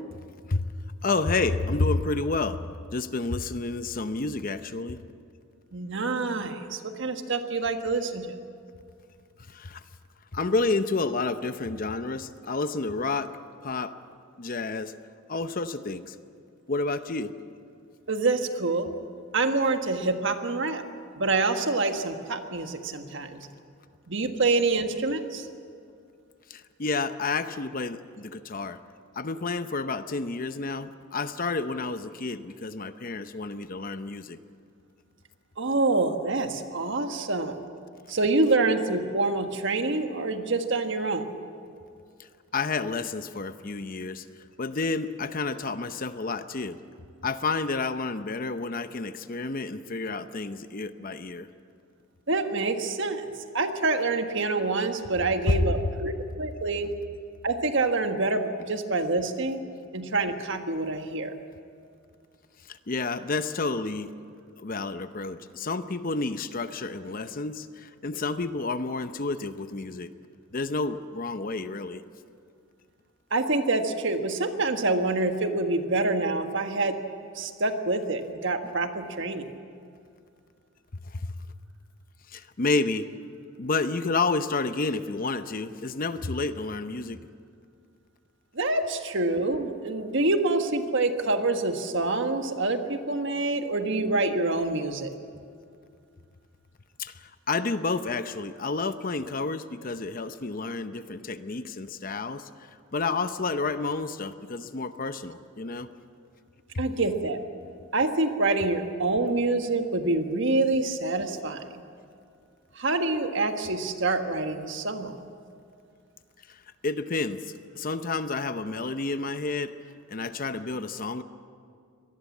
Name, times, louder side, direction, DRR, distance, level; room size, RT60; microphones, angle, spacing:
voice 1, 1.0-2.6 2.9-5.0 9.5-9.8 10.3-13.3 13.6-14.0 14.4-14.9 15.3-16.2 16.7-17.3 26.5-28.8 29.2-34.4 42.2-44.2 44.6-46.8 47.2-51.5 55.5-55.7 62.7-64.1 64.6-70.1 70.5-72.0 81.0-81.3 82.3-83.1 83.6-87.2 97.0-105.9 116.5-119.7 120.1-121.2, left 3 dB, 40° left, 11 dB, 0.7 m, -30 dB
voice 2, 5.7-8.4 18.1-18.9 19.3-20.8 21.2-23.4 24.1-25.5 35.6-37.6 38.1-41.3 52.3-53.2 53.5-56.1 56.4-56.9 57.4-59.6 59.9-61.3 73.3-76.9 77.3-79.4 88.5-95.1 106.8-107.4 107.9-111.6 112.8-115.1, right 3 dB, 55° right, 6 dB, 1.5 m, -26 dB
24.5 x 19.5 x 7.3 m, 2.3 s
head